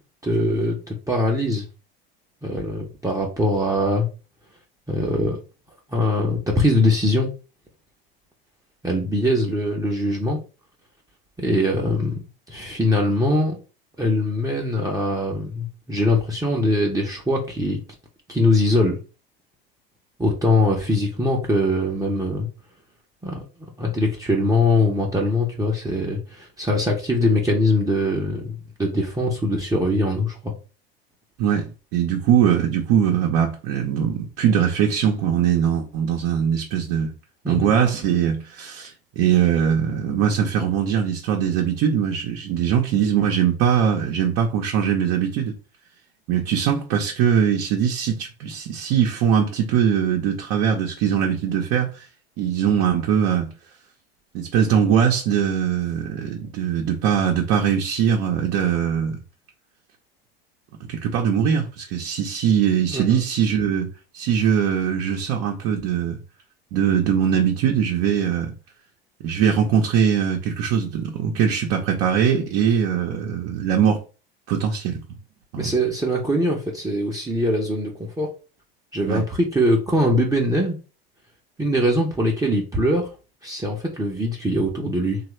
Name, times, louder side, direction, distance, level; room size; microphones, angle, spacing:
voice 1, 0.2-1.7 2.4-4.1 4.9-5.4 5.9-7.3 8.8-10.4 11.4-12.2 12.5-13.5 14.0-17.8 18.3-19.0 20.2-22.5 23.2-23.4 23.8-30.5 37.4-37.7 62.9-63.2 75.6-78.3 78.9-80.8 81.6-83.1 83.4-85.2, left 1 dB, 10° right, 0.7 m, -22 dB
voice 2, 31.4-37.1 37.5-45.6 46.3-52.1 52.4-53.5 54.3-59.2 60.9-63.9 64.1-66.2 66.7-68.5 69.2-74.0 74.5-75.0 75.5-75.7 79.1-79.2, right 8 dB, 55° right, 0.7 m, -21 dB
3.0 x 2.4 x 3.0 m
hypercardioid pair, 80°, 30 cm